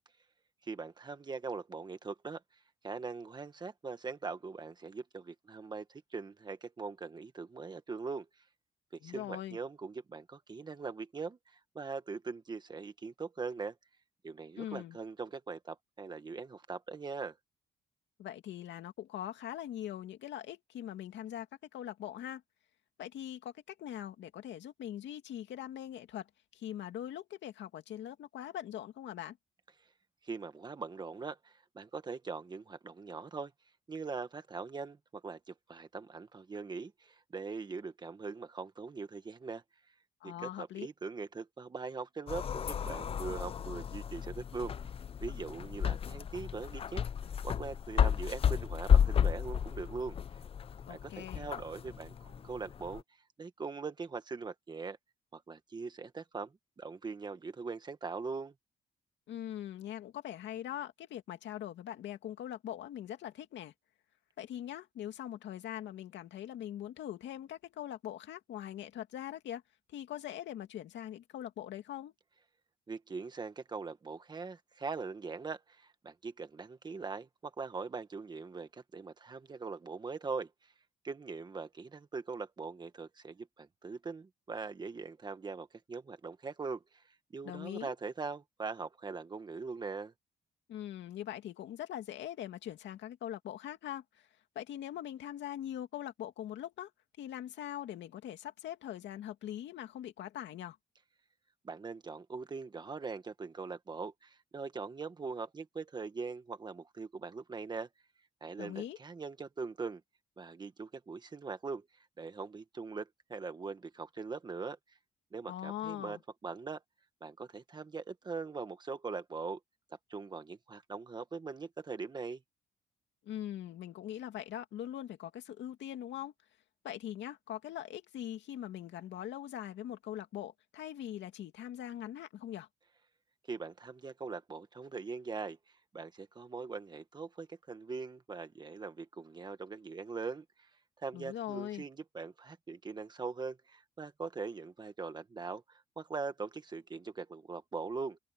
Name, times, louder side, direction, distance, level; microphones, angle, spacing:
voice 1, 0.6-2.4 2.8-8.3 8.9-13.7 14.2-17.4 30.2-33.5 33.9-39.6 40.2-44.7 45.2-47.0 47.4-50.2 50.9-53.0 53.4-55.0 55.3-58.5 72.9-80.7 81.0-87.0 87.3-90.1 101.6-107.9 108.4-110.0 110.4-114.8 115.3-116.8 117.2-119.6 120.1-122.4 133.5-135.6 135.9-140.7 141.0-148.2, right 4 dB, 25° right, 1.6 m, -41 dB
voice 2, 9.0-9.6 14.6-15.0 18.2-21.5 21.7-22.4 23.0-26.3 26.5-29.4 40.2-40.9 50.9-51.5 59.3-63.7 64.4-69.6 69.9-72.1 87.4-87.9 90.7-94.3 94.6-96.9 97.2-100.8 108.6-109.0 115.5-116.2 123.3-126.3 126.8-132.7 141.1-141.9, left 11 dB, 80° left, 2.3 m, -42 dB
sound 1, 42.3-53.0, left 8 dB, 30° left, 0.5 m, -32 dB
cardioid pair, 165°, 18 cm